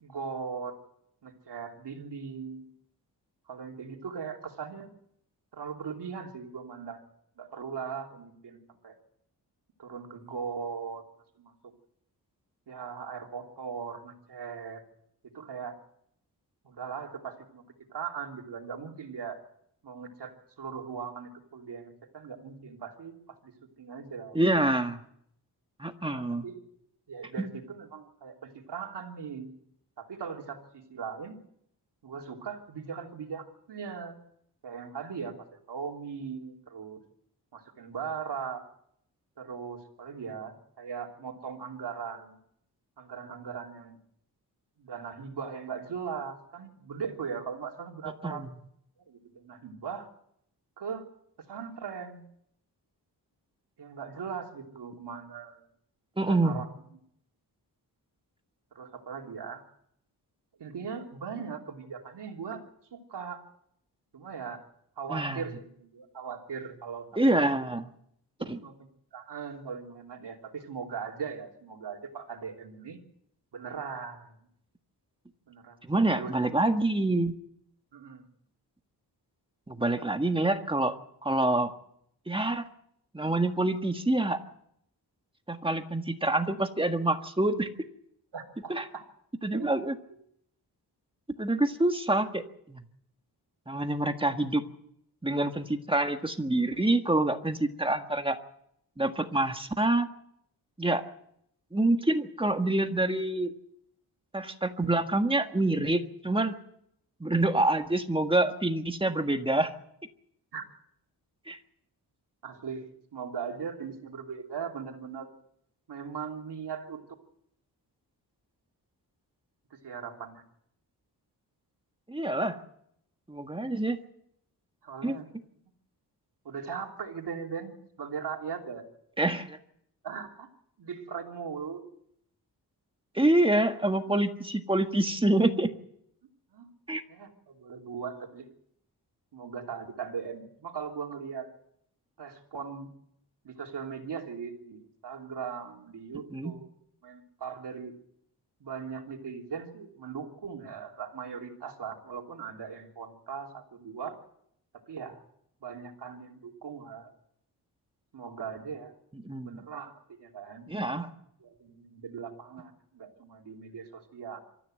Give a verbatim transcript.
got, ngecat dinding. Kalau yang kayak gitu kayak kesannya terlalu berlebihan sih gue mandang. Nggak perlulah pemimpin sampai turun ke got, masuk-masuk ya air kotor, ngecat. Itu kayak udahlah itu pasti cuma pencitraan gitu kan. Nggak mungkin dia mau ngecat seluruh ruangan itu full dia ngecat kan nggak mungkin. Pasti pas di syuting aja lah. Iya. Uh-uh. Tapi ya dari situ memang kayak pencitraan nih. Tapi kalau di satu sisi lain, gue suka kebijakan-kebijakannya. Kayak yang tadi ya, pas Tommy, terus masukin bara, terus apalagi ya, kayak motong anggaran, anggaran-anggaran yang dana hibah yang nggak jelas. Kan gede tuh ya, kalau nggak salah berapa gitu, dana hibah ke pesantren. Yang nggak jelas gitu, kemana. Mm-hmm. Terus apa lagi ya, intinya banyak kebijakannya yang gue suka, cuma ya khawatir sih, khawatir kalau iya pemerintahan kalau yang ya, tapi semoga aja ya, semoga aja Pak K D M ini beneran, beneran. Cuman ya balik lagi, mm-hmm. balik lagi ngeliat kalau kalau ya namanya politisi ya. Setiap kali pencitraan tuh pasti ada maksud. itu, itu juga itu juga susah kayak namanya mereka hidup dengan pencitraan itu sendiri. Kalau nggak pencitraan ntar nggak dapat masa. Ya mungkin kalau dilihat dari step-step ke belakangnya mirip, cuman berdoa aja semoga finishnya berbeda. Asli, semoga aja finishnya berbeda, benar-benar memang niat untuk itu sih harapannya. Iyalah, semoga aja sih. Soalnya udah capek gitu ya Ben, sebagai rakyat ya. Eh, di prank mulu. Iya, sama politisi-politisi. Ya, boleh buat tapi semoga salah di K D M. Cuma kalau gua ngelihat respon di sosial media sih, di Instagram, di YouTube, komentar hmm. dari banyak netizen sih mendukung ya, mayoritas lah, walaupun ada yang kontra satu dua, tapi ya banyakan yang dukung lah. Semoga aja ya, hmm. bener lah artinya kan. Iya. Yeah. Di lapangan, nggak cuma di media sosial.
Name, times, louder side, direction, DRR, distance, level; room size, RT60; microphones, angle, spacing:
voice 1, 0.0-0.8 1.2-2.6 3.5-4.9 5.5-7.1 7.4-9.0 9.8-11.0 11.4-11.7 12.7-14.8 15.3-15.7 16.6-17.6 17.9-19.4 19.8-23.1 23.4-24.4 26.1-26.6 27.1-29.5 30.0-31.4 32.0-34.2 34.6-35.3 35.7-37.0 37.5-38.6 39.4-42.4 43.0-44.0 44.8-48.4 49.1-50.1 50.8-51.0 51.5-52.2 53.8-55.7 56.2-56.7 58.7-59.6 60.6-62.6 62.9-63.4 64.1-64.6 65.0-67.1 67.4-67.5 68.4-68.7 69.1-73.0 73.5-74.4 75.5-75.8 76.0-76.3 77.9-78.2 88.3-89.0 89.5-89.7 110.5-110.6 112.4-115.3 115.9-117.0 119.7-120.4 124.8-125.3 126.4-128.8 130.0-130.5 130.8-131.8 136.5-136.7 137.1-138.5 139.3-141.5 142.2-142.9 143.4-146.7 147.0-147.9 148.6-154.2 154.9-155.2 155.6-157.1 158.1-158.9 159.4-160.7 161.4-164.4, right 6 dB, 80° right, 2 dB, 3.2 m, -39 dB
voice 2, 24.3-25.0 25.8-26.4 27.4-27.5 48.2-48.5 56.2-56.6 65.1-65.4 67.2-67.9 68.4-68.6 75.9-77.4 79.7-81.0 81.2-81.7 82.3-82.7 83.1-84.4 85.5-87.7 88.7-88.8 89.4-89.9 91.4-92.4 92.7-92.8 93.7-94.6 95.2-98.4 99.0-100.1 100.8-101.0 101.7-103.5 104.3-106.6 107.2-109.7 111.5-111.6 122.1-122.6 123.3-124.0 125.0-125.2 129.2-129.6 133.2-135.7 136.9-137.0 146.3-146.5 159.1-159.6 160.7-161.1, right 2 dB, 15° right, 6 dB, 1.6 m, -26 dB
24.0 x 14.0 x 7.9 m, 0.73 s
wide cardioid pair, 105°, 41 cm